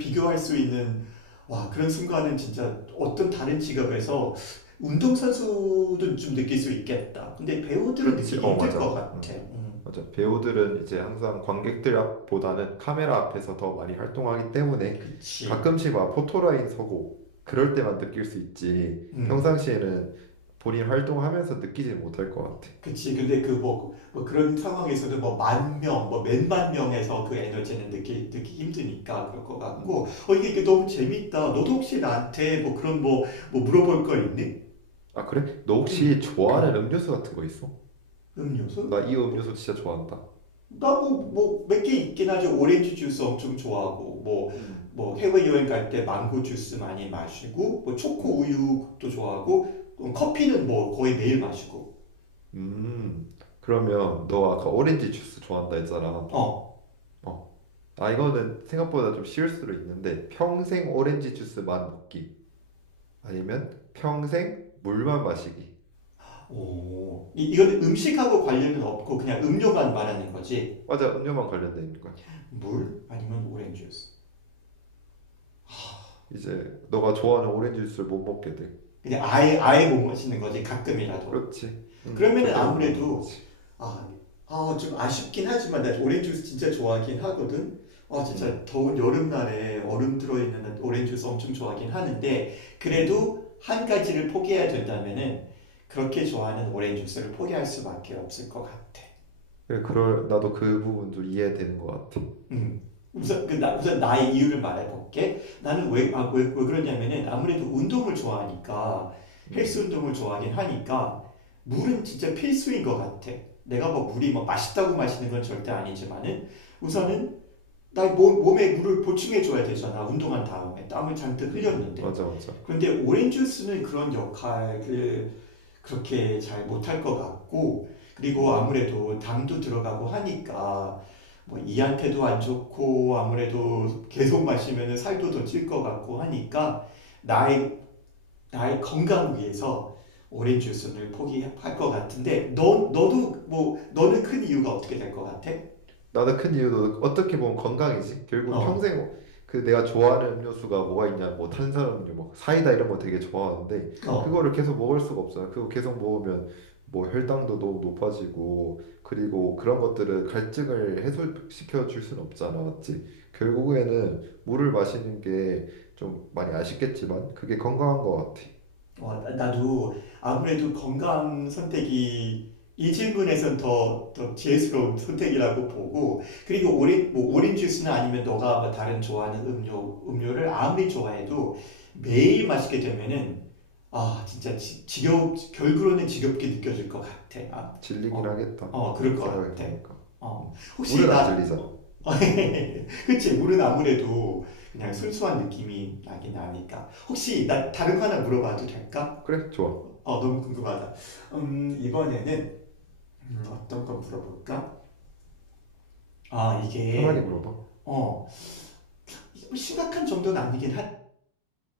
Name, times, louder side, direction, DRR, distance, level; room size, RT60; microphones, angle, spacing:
voice 1, 0.0-9.8 15.2-15.6 19.1-19.4 22.8-34.5 35.9-36.1 36.5-36.6 38.4-38.9 39.3-39.4 40.7-51.8 56.3-56.5 66.2-70.7 72.2-74.0 75.7-76.1 79.0-81.3 82.2-83.2 83.8-84.2 84.5-87.7 88.1-93.4 93.6-95.4 95.9-99.1 102.5-102.7 103.1-111.2 111.7-113.4 113.7-117.3 117.9-122.1 122.7-125.3 125.8-137.7 138.5-139.8 140.3-145.6 148.5-148.7 154.0-154.2 169.0-172.4 172.8-183.4 183.9-187.7 188.1-188.3 188.7-189.7 190.2-191.3 192.0-199.1 200.1-202.5 203.2-204.7 206.3-207.2 207.9-208.7 209.1-210.8, left 3 dB, 65° left, -1 dB, 1.4 m, -26 dB
voice 2, 8.3-8.8 9.1-9.3 9.9-15.0 15.5-17.0 17.5-18.9 19.3-20.1 20.6-22.7 29.7-29.9 35.1-37.6 38.9-40.2 44.5-44.9 48.2-48.3 52.5-53.2 53.6-56.3 57.2-57.4 58.0-62.2 63.2-63.7 63.9-64.5 64.8-65.6 70.9-72.1 76.3-78.7 81.3-81.7 82.0-82.2 82.6-83.4 88.3-88.6 92.9-93.2 99.7-102.2 105.9-106.1 109.5-109.7 116.9-117.1 121.5-122.5 128.4-128.5 140.6-140.7 146.1-149.0 149.5-153.8 154.2-156.7 156.9-158.7 159.0-163.0 163.3-164.2 164.5-168.5 187.5-188.7 189.2-189.7 190.4-190.5 190.9-191.6 194.9-195.1 199.3-199.7 207.0-207.5, right 4 dB, 70° right, 5 dB, 0.9 m, -26 dB
3.8 x 2.8 x 4.4 m, 0.62 s
omnidirectional pair, 2.0 m